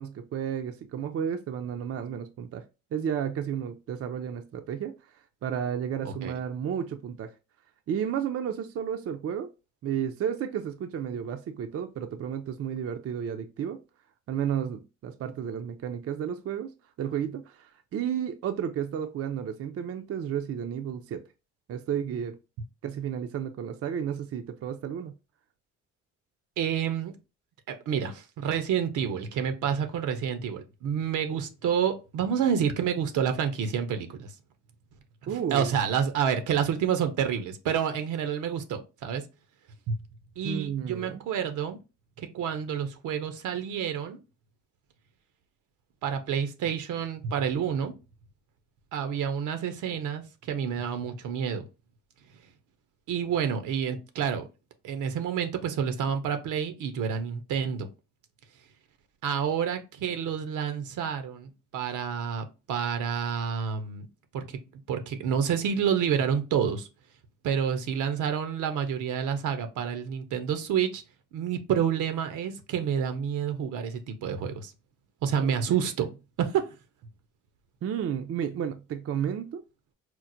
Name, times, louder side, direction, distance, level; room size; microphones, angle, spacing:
voice 1, 0.0-2.6 2.9-4.9 5.4-7.3 7.9-9.5 9.8-13.8 14.3-16.7 17.0-21.2 21.7-22.4 22.8-25.1 35.3-35.7 40.4-41.2 75.4-75.5 77.8-79.6, right 8 dB, 50° right, 0.5 m, -32 dB
voice 2, 26.6-27.1 27.7-34.3 35.2-39.2 39.9-40.0 40.4-41.8 42.2-44.2 46.0-47.9 48.9-51.6 53.1-54.5 54.8-57.9 59.2-64.1 64.3-64.6 64.9-66.9 67.4-71.0 71.3-74.7 75.2-76.1 76.4-76.7, right 8 dB, 80° right, 0.7 m, -29 dB
4.4 x 2.1 x 2.5 m
cardioid pair, 80°, 30 cm